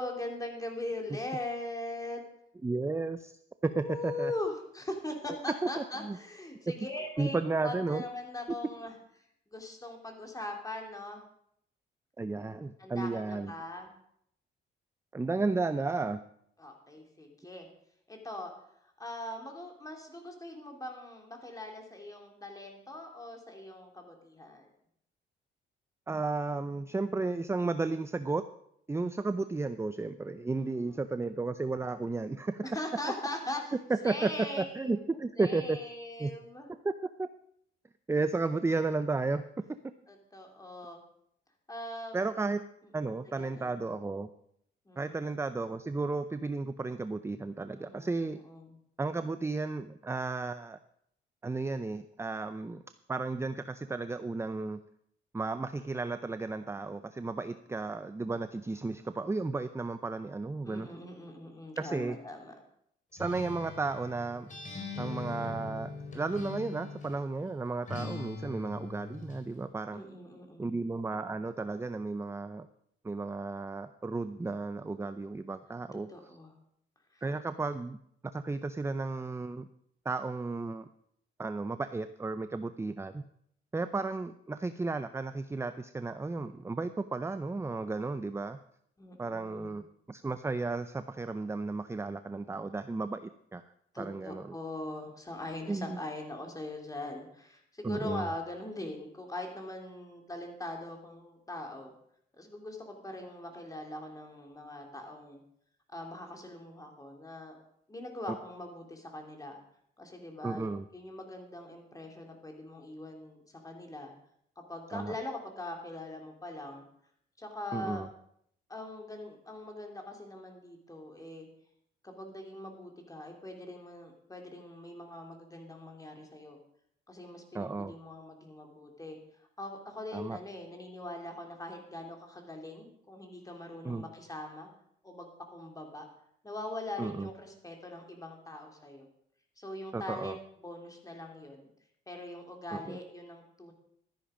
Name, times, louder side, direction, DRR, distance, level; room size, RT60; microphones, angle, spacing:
voice 1, 0.0-2.2 3.7-7.4 7.6-8.9 9.5-11.2 12.8-13.9 16.6-17.7 18.1-18.5 19.0-24.7 30.6-31.0 32.6-33.7 34.0-35.0 35.4-36.7 40.1-41.0 41.7-42.2 43.0-43.7 44.8-45.3 47.7-48.7 60.6-62.5 69.9-70.8 75.9-76.5 77.1-77.2 89.0-89.7 93.9-101.9 102.3-105.4 105.9-107.6 107.9-109.6 110.0-114.1 114.7-116.8 117.4-118.1 118.7-121.5 122.0-126.6 127.1-129.2 129.6-134.7 135.0-136.0 136.4-139.1 139.6-141.7 142.1-143.7, left 1 dB, 15° left, 2 dB, 3.2 m, -41 dB
voice 2, 2.6-3.3 3.6-4.3 5.8-6.2 7.2-8.0 12.2-13.5 15.1-16.2 26.1-28.4 28.9-32.8 33.9-35.8 36.2-36.3 36.8-36.9 37.2-37.3 38.1-39.4 42.1-42.6 42.9-44.3 45.0-48.4 49.0-50.8 51.4-52.8 53.1-54.8 55.3-60.9 61.8-62.2 63.1-64.5 65.0-70.0 70.6-72.7 73.0-76.1 77.2-78.0 78.3-79.7 80.1-80.9 81.4-83.2 83.7-88.6 89.2-93.6 94.0-94.6 95.7-96.0 97.8-98.3 108.3-108.4 110.4-110.8 114.9-115.1 117.7-118.1 127.5-127.9 130.1-130.4 133.8-134.1 137.0-137.3 139.9-140.4 142.7-143.0, right 3 dB, 15° right, 11 dB, 0.5 m, -33 dB
Acoustic guitar, 63.2-67.3 67.9-69.4, left 4 dB, 40° left, 4.0 m, -41 dB
13.0 x 10.5 x 5.1 m, 0.70 s
cardioid pair, 90°, 20 cm